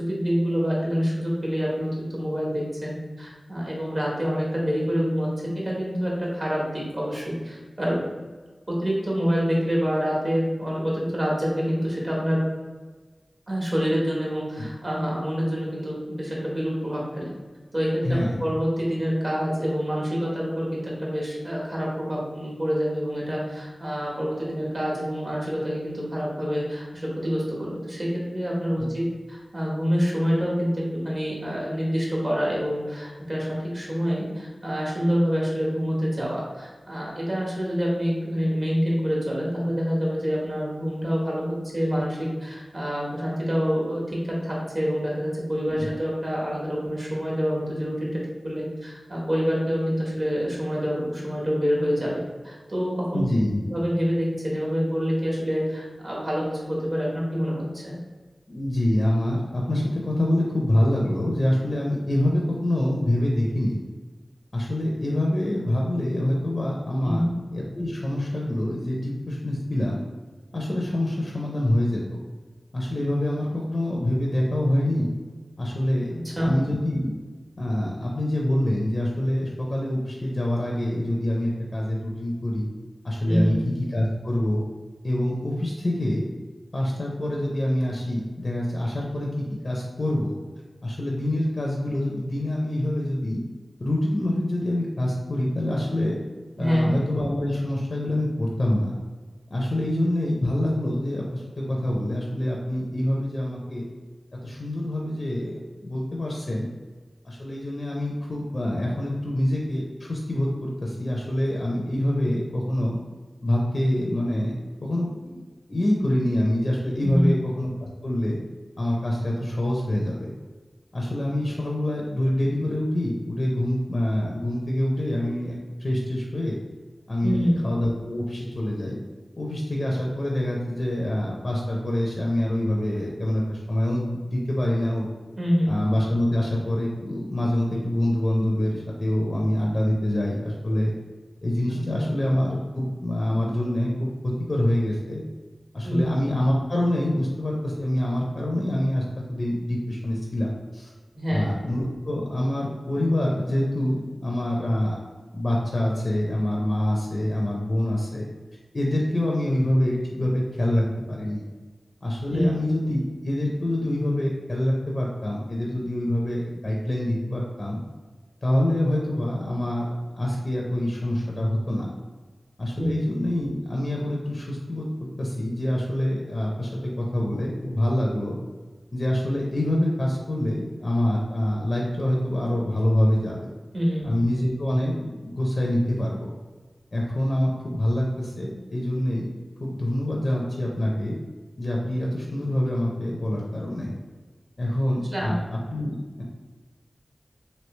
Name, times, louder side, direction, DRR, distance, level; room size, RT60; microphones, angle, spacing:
voice 1, 0.0-8.0 8.8-12.4 13.5-17.3 17.7-53.3 53.7-58.0 67.0-67.3 76.3-76.5 83.3-83.6 96.6-96.9 117.0-117.3 127.2-127.6 135.4-135.7 142.0-142.1 145.8-146.1 151.1-151.5 162.3-162.6 172.7-172.9 183.7-184.2 195.1-195.3, equal, 50° right, -5 dB, 1.3 m, -26 dB
voice 2, 18.0-18.4 28.8-28.9 45.7-45.9 53.1-53.7 58.5-63.8 64.5-67.2 67.5-70.0 70.5-72.0 72.7-75.1 75.6-77.1 77.6-82.7 83.0-84.6 85.0-86.3 86.7-90.4 90.8-93.4 93.8-96.2 96.6-98.9 99.5-103.8 104.4-106.7 107.2-113.0 113.4-114.5 114.8-115.4 115.7-117.7 118.0-118.4 118.8-120.3 120.9-126.6 127.1-129.0 129.4-135.1 135.7-140.9 141.4-145.2 145.7-149.0 149.3-150.9 151.3-155.0 155.3-158.2 158.7-161.4 162.0-167.8 168.4-171.8 172.6-174.9 175.2-178.4 178.9-183.5 184.0-186.3 186.9-189.3 189.6-191.2 191.6-193.9 194.6-196.2, left 1 dB, 55° left, -2 dB, 0.5 m, -25 dB
3.1 x 2.8 x 3.1 m, 1.4 s
wide cardioid pair, 65°, 0 cm